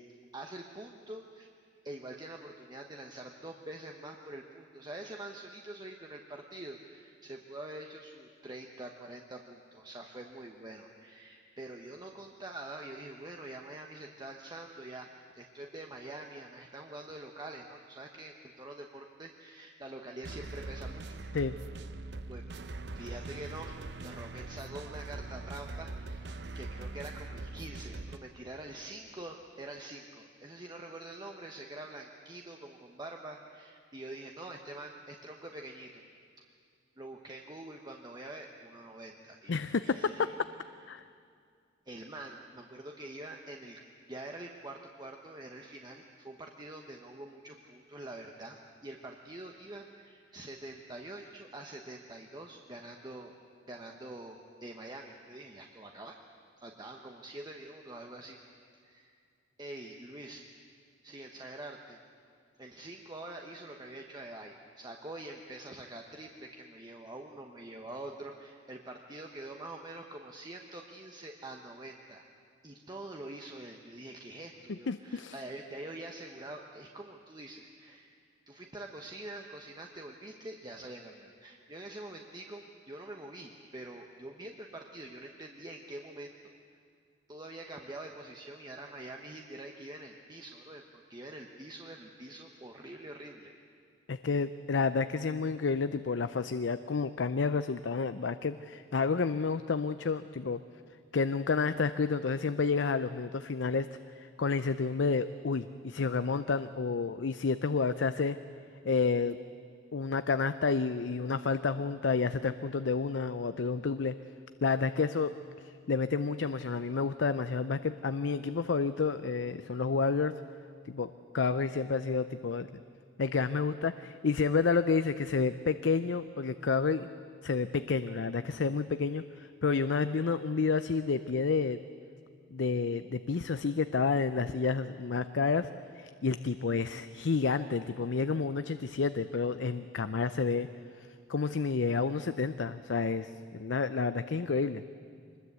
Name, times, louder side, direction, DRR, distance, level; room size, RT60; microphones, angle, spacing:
voice 1, 0.3-1.5 1.8-15.1 15.3-21.2 22.3-22.4 22.9-23.8 24.0-36.0 36.4-36.5 37.0-40.8 41.9-43.8 44.1-48.6 48.8-53.3 53.6-56.2 56.6-58.4 58.8-59.1 59.6-60.5 61.0-62.0 62.6-72.3 72.6-78.2 78.5-86.3 87.3-93.6, right 1 dB, 20° right, 2 dB, 1.1 m, -45 dB
sound 1, 20.2-28.2, right 2 dB, 65° right, 0.8 m, -42 dB
voice 2, 39.5-40.1 40.9-41.0 74.9-75.3 94.1-100.6 101.1-103.9 104.2-108.4 108.9-109.4 109.9-114.1 114.6-115.3 115.9-120.3 120.8-122.7 123.2-127.1 127.4-131.8 132.5-135.7 135.9-140.7 141.3-144.8, left 4 dB, 75° left, 12 dB, 0.5 m, -30 dB
23.5 x 21.0 x 8.2 m, 2.3 s
head